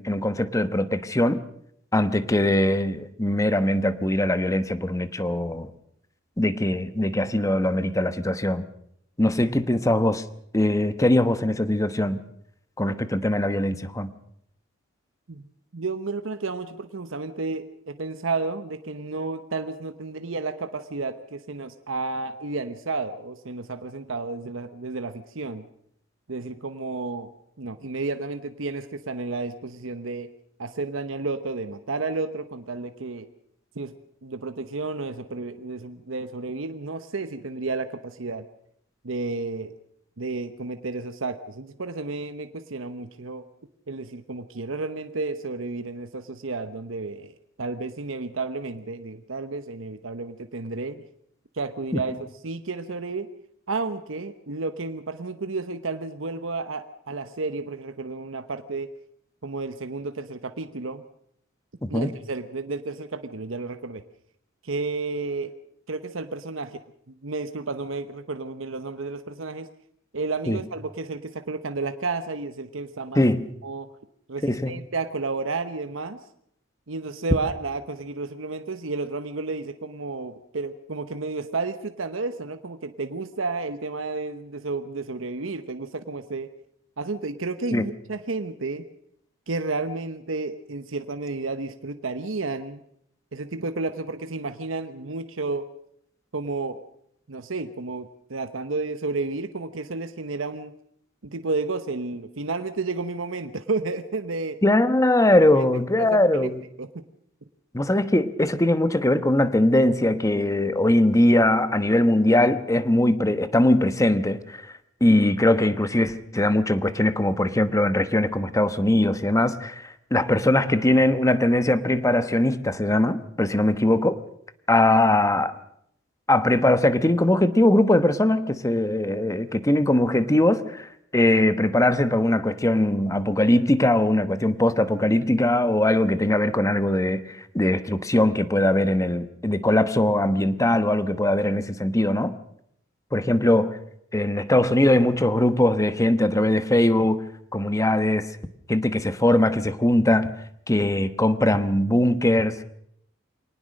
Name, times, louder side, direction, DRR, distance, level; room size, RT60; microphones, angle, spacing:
voice 1, 0.0-1.4 1.9-5.7 6.4-8.7 9.2-10.2 10.5-12.2 12.8-14.1 51.9-52.0 61.8-62.1 70.5-70.6 73.2-73.4 74.4-74.8 87.7-87.9 104.6-106.6 107.7-114.7 115.0-124.2 124.7-125.6 126.3-142.3 143.1-143.8 144.1-147.2 147.5-148.3 148.7-150.3 150.7-152.6, left 1 dB, 15° left, 12 dB, 1.1 m, -21 dB
voice 2, 15.3-25.6 26.3-27.3 27.6-30.3 30.6-33.3 33.8-33.9 34.2-38.4 39.0-39.7 40.2-43.4 43.9-47.3 47.6-51.0 51.5-53.3 53.7-58.9 59.4-61.0 61.9-64.0 64.6-65.5 65.9-66.8 67.2-69.7 70.1-73.2 73.6-73.9 74.3-76.2 76.9-86.5 87.0-88.8 89.5-92.8 93.3-95.7 96.3-96.8 97.3-100.7 101.2-104.6 105.6-106.5 106.8-107.0, right 3 dB, 75° right, 9 dB, 1.0 m, -31 dB
24.0 x 19.0 x 6.5 m, 0.70 s
head